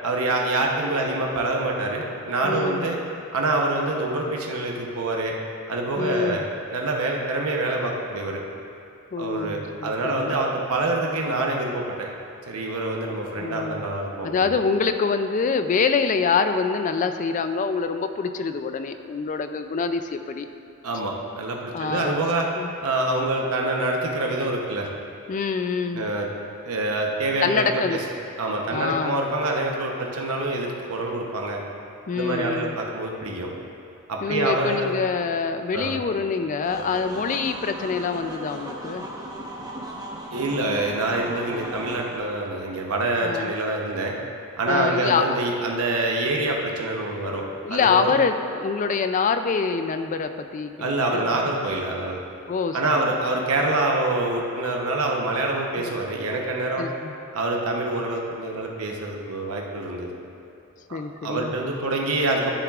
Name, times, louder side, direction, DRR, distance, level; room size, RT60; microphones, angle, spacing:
voice 1, 0.0-3.0 3.3-5.3 5.7-6.4 6.7-8.4 9.2-12.1 12.5-14.6 20.8-22.5 22.8-24.9 25.9-26.3 26.6-28.0 28.4-31.6 32.1-33.5 34.1-34.9 35.7-36.0 40.3-44.1 44.6-48.1 50.8-52.2 52.7-56.9 57.3-60.1 60.9-62.5, right 2 dB, 75° right, 0 dB, 0.9 m, -26 dB
voice 2, 2.4-2.9 6.0-6.4 9.1-10.3 13.4-13.9 14.2-20.5 21.7-22.2 22.6-22.8 25.3-26.1 27.4-28.0 28.7-29.2 32.1-32.8 34.2-39.1 41.2-41.3 43.2-43.5 44.7-45.2 47.6-51.5 52.5-53.1 55.8-56.0 56.8-57.1 60.9-61.5, left 5 dB, 35° left, 8 dB, 0.3 m, -25 dB
sound 1, 36.6-42.2, right 1 dB, 15° right, 0.9 m, -37 dB
12.5 x 7.1 x 2.4 m, 2.7 s
head